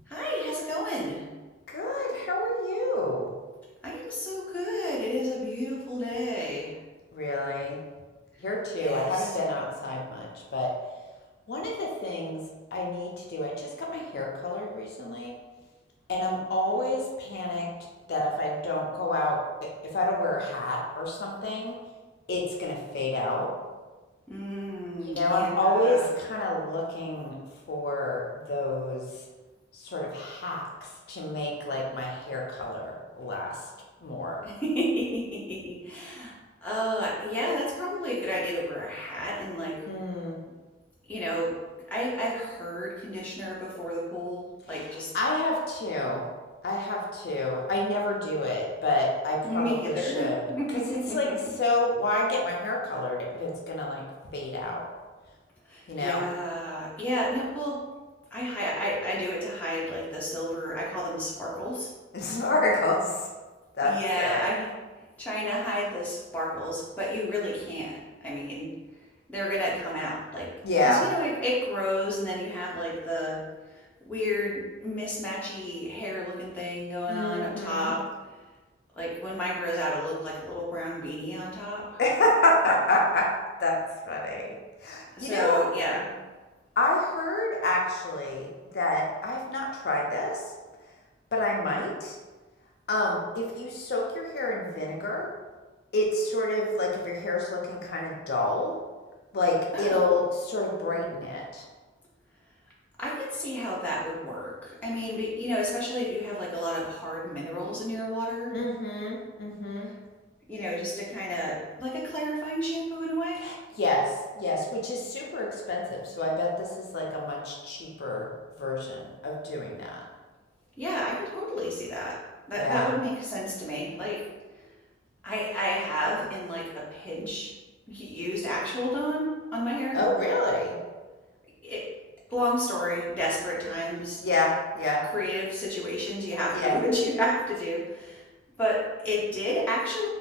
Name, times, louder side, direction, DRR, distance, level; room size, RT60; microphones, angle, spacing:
voice 1, 0.1-1.2 3.8-6.8 8.8-9.3 24.3-26.1 34.4-36.3 36.6-39.8 41.1-41.5 41.9-45.1 49.4-50.3 50.6-51.5 55.7-57.8 58.3-61.9 63.8-64.7 65.2-68.7 69.3-70.5 70.8-78.0 79.0-82.0 85.1-86.1 99.7-100.0 103.0-108.5 109.8-109.9 110.5-113.5 120.8-122.2 122.5-124.3 124.6-124.7 125.2-127.5 127.9-130.0 131.6-131.9 132.3-134.2 135.1-138.2 138.6-140.1, equal, 10° left, -6 dB, 0.5 m, -31 dB
voice 2, 1.7-3.3 7.1-7.8 8.4-10.7 11.5-12.4 12.7-15.3 16.1-17.7 18.1-21.8 22.3-23.5 25.0-27.4 27.7-29.1 29.7-30.7 31.1-33.6 34.0-34.4 39.9-40.4 44.7-46.2 46.6-50.4 50.7-51.3 51.6-54.0 54.3-54.9 55.9-56.2 62.1-63.2 63.7-64.4 70.6-71.0 77.1-77.9 82.0-83.3 83.6-83.8 84.1-85.6 86.8-90.4 91.3-92.2 92.9-95.3 95.9-98.7 99.3-101.6 108.5-109.9 113.4-118.3 118.6-120.0 122.6-122.9 129.9-130.8 134.2-135.0 136.5-136.8, left 2 dB, 55° left, -1 dB, 0.4 m, -28 dB
2.5 x 2.3 x 3.2 m, 1.2 s
head